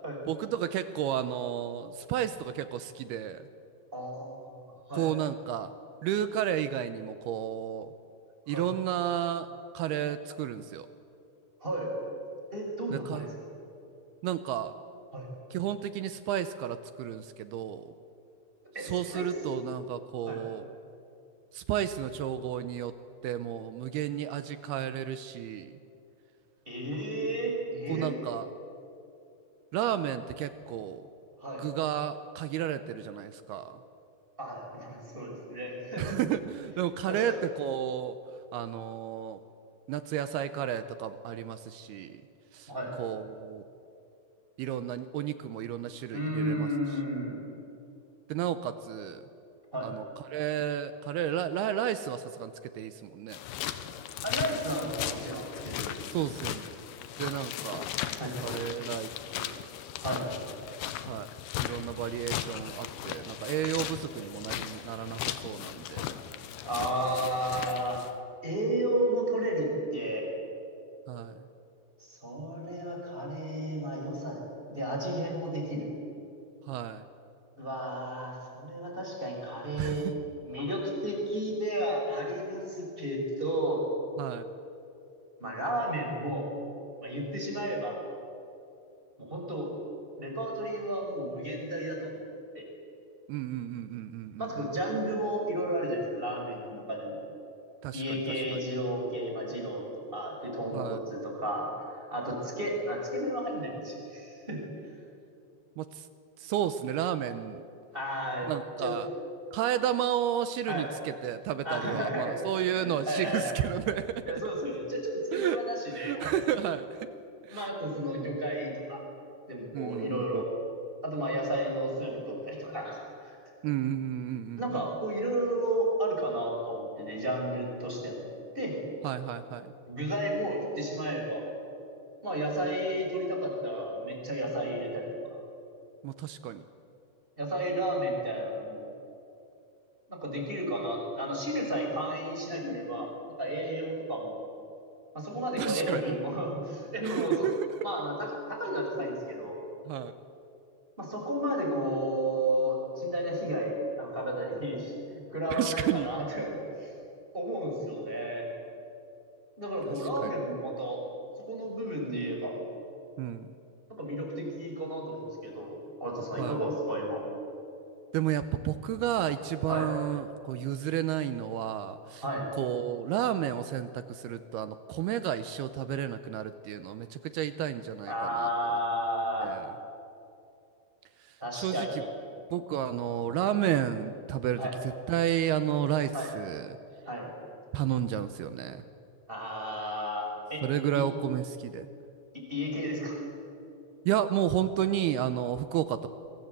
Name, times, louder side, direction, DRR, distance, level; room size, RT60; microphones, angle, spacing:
voice 1, 0.3-3.5 4.9-5.7 6.0-7.9 8.5-9.5 9.7-10.9 12.9-13.3 14.2-14.7 15.5-17.9 18.8-20.7 21.5-22.9 23.2-25.8 27.9-28.5 29.7-31.1 31.6-33.8 36.0-38.2 38.5-39.4 39.9-42.2 42.5-42.7 43.0-43.6 44.6-46.7 48.3-49.2 49.8-53.4 56.1-56.7 57.2-57.9 58.4-59.1 59.4-59.6 61.1-61.3 61.6-66.2 71.1-71.5 76.7-77.1 79.8-80.2 84.2-84.4 93.3-94.7 97.8-98.2 98.5-98.6 100.7-101.0 105.8-106.1 106.4-107.6 108.5-109.1 109.5-114.1 115.3-115.6 115.9-117.1 117.4-117.7 119.7-120.4 123.6-124.8 129.0-129.7 136.0-136.6 145.6-146.2 147.0-147.7 149.9-150.1 155.5-156.1 159.9-160.4 163.2-163.5 166.4-166.6 168.1-172.2 172.6-178.8 179.4-179.8 181.2-182.0 182.5-186.8 187.7-188.8 190.6-191.9 194.1-196.1, right 11 dB, 80° right, 12 dB, 2.4 m, -32 dB
voice 2, 3.9-4.4 4.9-5.1 8.5-8.6 11.6-11.9 12.5-13.3 15.1-15.3 18.7-19.3 20.3-20.4 26.7-28.1 31.4-31.6 34.4-36.2 37.1-37.4 42.7-42.9 46.1-47.4 49.7-49.9 54.2-56.0 58.2-58.4 60.0-60.3 66.6-68.0 68.4-70.2 72.0-74.4 74.7-75.9 77.6-80.0 80.4-83.8 85.4-86.5 87.0-88.0 89.2-89.7 90.2-92.3 92.5-92.6 94.4-97.2 97.9-99.9 100.1-104.7 107.9-108.5 108.8-108.9 110.7-110.9 111.6-112.3 112.8-113.6 114.3-116.4 117.5-119.0 119.5-120.5 121.0-123.4 124.6-128.3 128.5-128.8 129.9-131.5 132.2-135.1 137.4-138.8 140.1-143.1 143.4-144.4 145.1-147.5 147.8-149.6 151.0-154.9 155.3-156.9 157.3-158.5 159.6-161.0 161.5-162.6 164.0-167.2 169.7-169.9 172.2-172.5 178.1-179.6 181.4-182.1 184.6-184.7 186.1-186.3 187.1-187.3 189.3-190.6 190.9-191.0 192.3-193.2, right 1 dB, 10° right, -1 dB, 5.6 m, -32 dB
sound 1, 53.3-68.1, left 11 dB, 70° left, 2.7 m, -37 dB
27.0 x 23.0 x 8.2 m, 2.7 s
omnidirectional pair, 5.2 m